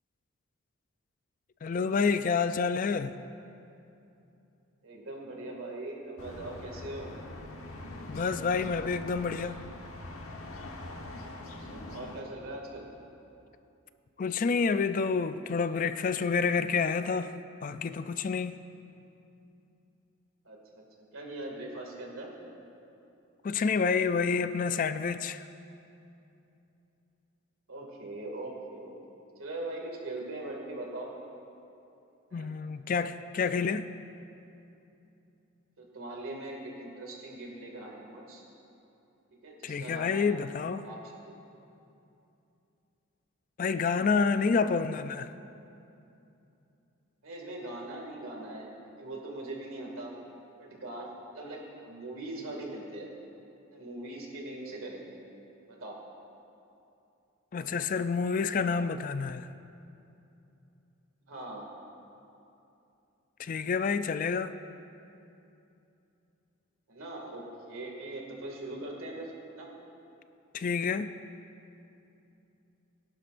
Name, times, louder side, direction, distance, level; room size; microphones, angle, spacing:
voice 1, 1.6-3.2 8.1-9.6 14.2-17.3 17.6-18.6 23.4-25.4 32.3-33.9 39.6-40.9 43.6-45.3 57.5-59.5 63.4-64.5 70.5-71.1, left 5 dB, 40° left, 0.3 m, -28 dB
voice 2, 4.8-7.2 11.4-12.9 20.4-22.3 27.7-29.0 29.4-31.1 32.3-32.5 35.8-38.4 39.4-40.3 40.8-41.3 47.2-50.2 50.6-53.1 53.7-55.2 55.7-56.0 61.3-61.7 66.9-69.7, right 2 dB, 75° right, 2.2 m, -41 dB
sound 1, 6.2-12.2, left 2 dB, 85° left, 1.2 m, -43 dB
20.5 x 11.5 x 2.6 m
head